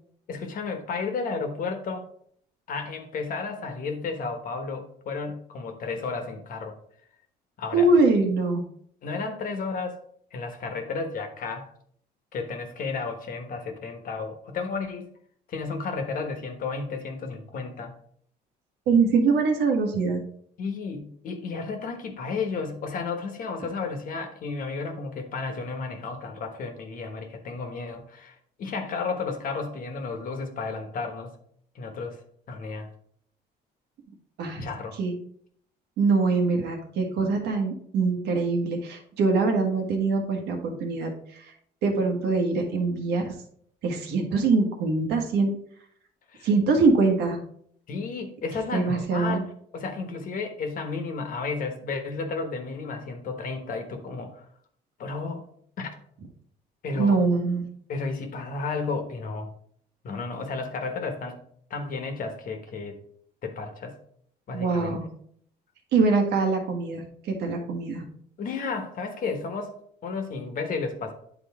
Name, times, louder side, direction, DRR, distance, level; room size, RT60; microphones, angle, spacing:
voice 1, 0.3-2.1 2.7-6.7 7.6-7.9 9.0-10.0 10.3-11.7 12.3-15.1 15.5-17.9 20.6-31.3 31.7-32.2 32.5-32.9 34.6-34.9 46.3-46.5 47.9-54.4 55.0-55.5 55.8-55.9 56.8-57.2 57.9-59.5 60.0-61.4 61.7-63.0 63.4-64.0 64.5-65.0 68.4-69.7 70.0-71.1, left 4 dB, 55° left, 5 dB, 1.2 m, -32 dB
voice 2, 7.7-8.6 18.9-20.2 34.4-34.6 35.0-35.1 36.0-41.4 41.8-43.3 43.8-45.5 46.4-47.4 48.7-49.4 56.9-57.6 64.5-65.1 65.9-68.1, right 3 dB, 75° right, 3 dB, 1.4 m, -23 dB
9.5 x 3.8 x 3.5 m, 0.65 s
cardioid pair, 110°, 17 cm